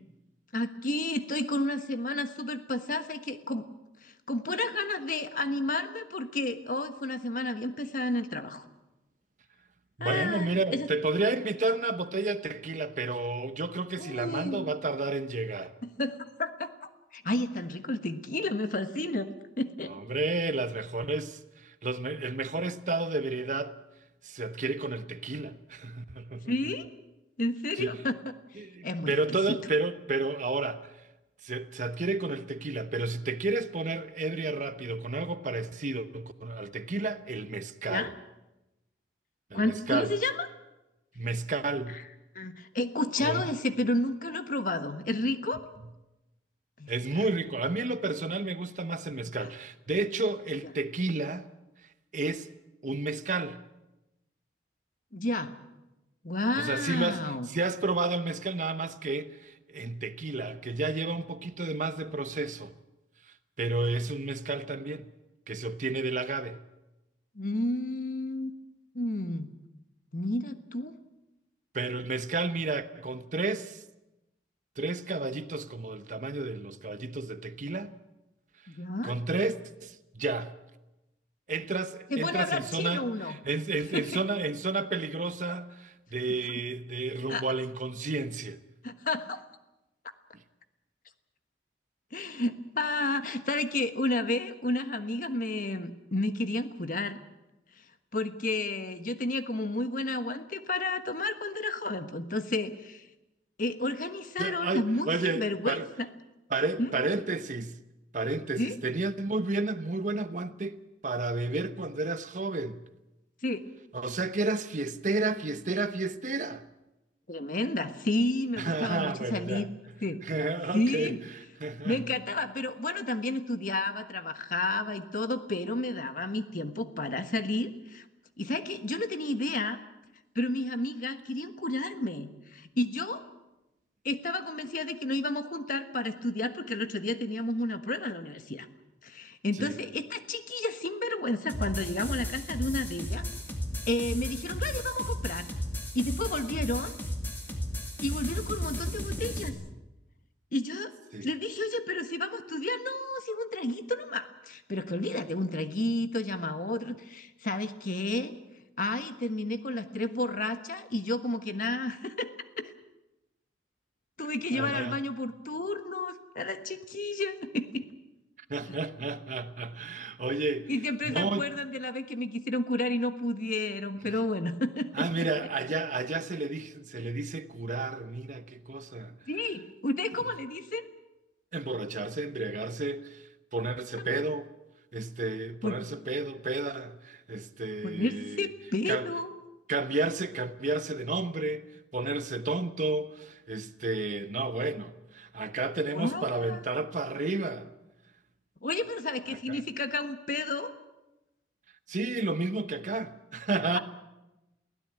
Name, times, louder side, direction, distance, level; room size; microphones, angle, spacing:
voice 1, 0.5-3.7 4.0-8.6 10.0-10.9 14.0-14.7 15.8-16.7 17.1-19.3 19.6-19.9 26.5-26.9 27.4-28.2 28.5-29.6 37.9-38.1 39.5-40.5 42.3-45.6 46.8-46.9 47.2-47.4 49.4-49.5 55.1-55.5 56.2-57.5 67.3-68.5 68.9-69.5 70.1-70.9 78.7-79.2 82.1-83.4 83.9-84.2 87.3-87.4 88.8-89.4 92.1-97.2 98.1-103.1 103.6-106.1 106.8-106.9 108.6-108.8 113.4-113.6 117.3-119.7 120.0-120.2 120.7-121.2 121.8-128.0 128.4-129.8 130.3-133.2 134.0-138.7 139.0-143.2 143.9-145.5 145.9-146.9 148.0-149.6 150.5-150.9 151.2-158.3 158.8-162.7 164.2-167.8 168.7-168.8 170.7-175.3 179.3-180.9 184.0-184.1 185.6-185.7 187.8-189.4 195.9-196.6 198.6-200.7 203.7-203.8, left 2 dB, 50° left, 1.3 m, -31 dB
voice 2, 10.0-15.7 19.9-23.7 24.2-26.5 27.8-28.0 28.6-30.9 31.4-38.1 39.5-40.1 41.2-42.0 43.2-43.5 46.9-51.4 52.1-52.5 52.8-53.6 56.6-62.7 63.6-65.1 65.5-66.6 71.7-73.8 74.8-77.9 79.0-79.6 79.8-80.5 81.5-88.6 104.4-105.9 106.5-107.8 108.1-110.8 111.0-112.8 113.9-116.6 118.6-119.7 120.2-122.0 139.6-139.8 151.1-151.3 164.5-165.0 168.5-170.7 171.1-171.4 174.9-179.1 181.5-184.5 184.9-188.5 188.9-189.1 189.7-191.6 191.9-197.7 199.3-199.6 201.9-203.8, right 3 dB, 45° right, 0.9 m, -31 dB
sound 1, 141.5-149.5, equal, 10° left, 2.3 m, -35 dB
23.0 x 16.5 x 8.8 m
head